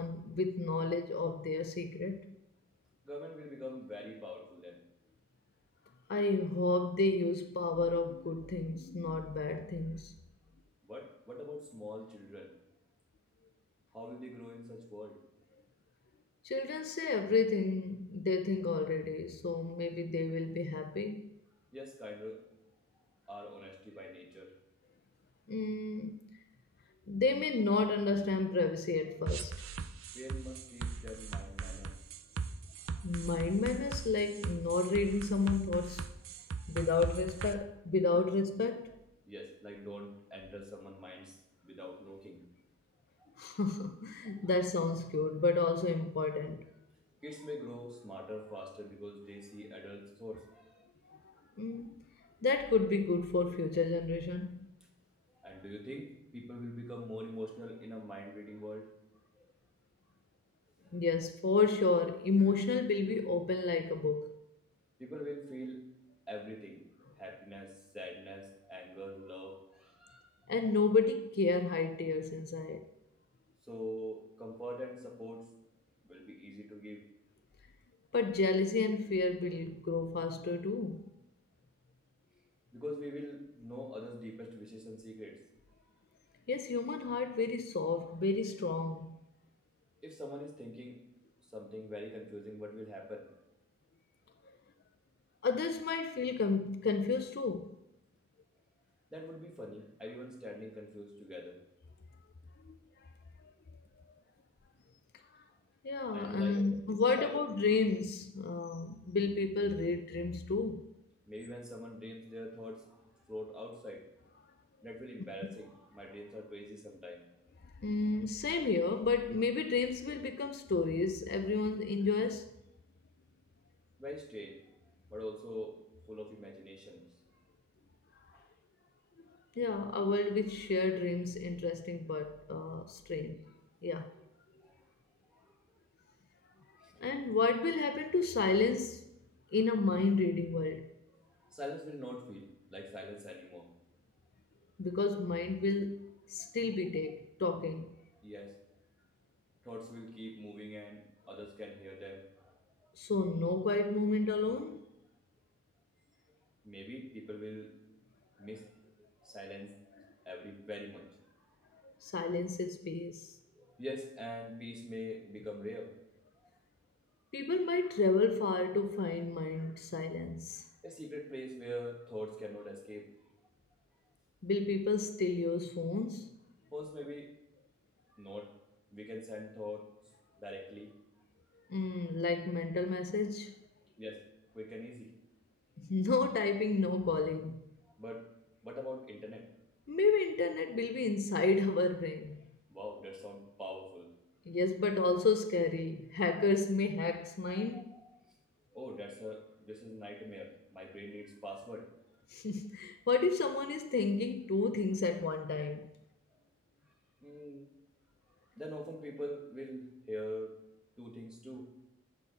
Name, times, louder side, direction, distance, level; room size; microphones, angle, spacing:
voice 1, 0.0-2.3 6.1-10.2 16.4-21.3 25.5-26.2 27.1-29.6 33.0-36.1 36.7-39.0 43.4-46.7 51.0-51.2 51.6-51.9 52.4-54.6 60.9-64.4 70.5-72.9 78.1-81.1 86.5-89.2 95.4-97.8 105.8-110.8 117.8-122.5 129.6-133.5 133.8-134.1 136.8-139.0 139.5-140.9 144.8-147.9 153.0-154.8 161.8-163.4 167.3-170.6 174.4-176.3 181.7-183.5 185.8-187.6 189.9-192.5 194.5-197.9 202.3-205.9, left 4 dB, 45° left, 0.4 m, -32 dB
voice 2, 3.0-4.8 10.8-12.5 13.9-15.2 21.7-22.4 23.3-24.5 30.1-32.0 32.8-33.3 36.5-36.7 38.1-38.3 39.3-42.4 43.2-43.5 44.2-44.5 47.2-50.9 55.4-59.0 59.3-59.5 60.8-61.0 65.0-65.8 66.3-66.8 67.2-70.3 73.6-75.5 76.0-77.1 82.7-85.4 90.0-91.0 91.5-93.3 99.1-101.6 106.1-107.4 111.3-114.1 114.8-117.2 124.0-124.6 125.1-125.8 126.1-127.4 128.3-128.5 134.6-134.8 135.3-135.5 136.8-136.9 141.4-143.7 146.4-146.5 148.2-148.6 149.6-152.9 156.3-156.4 156.6-157.8 158.4-158.7 159.2-159.8 160.3-161.3 162.0-162.1 163.5-165.9 166.4-166.5 170.8-173.1 176.7-177.3 178.1-178.6 178.9-179.9 180.4-181.0 184.0-184.3 184.5-185.2 187.9-188.3 188.6-189.5 192.7-194.1 197.5-198.2 198.7-201.9 207.2-207.7 208.5-210.6 211.0-211.7, left 1 dB, 5° right, 1.5 m, -45 dB
sound 1, 29.3-37.5, right 4 dB, 70° right, 0.5 m, -39 dB
12.5 x 4.3 x 8.3 m
head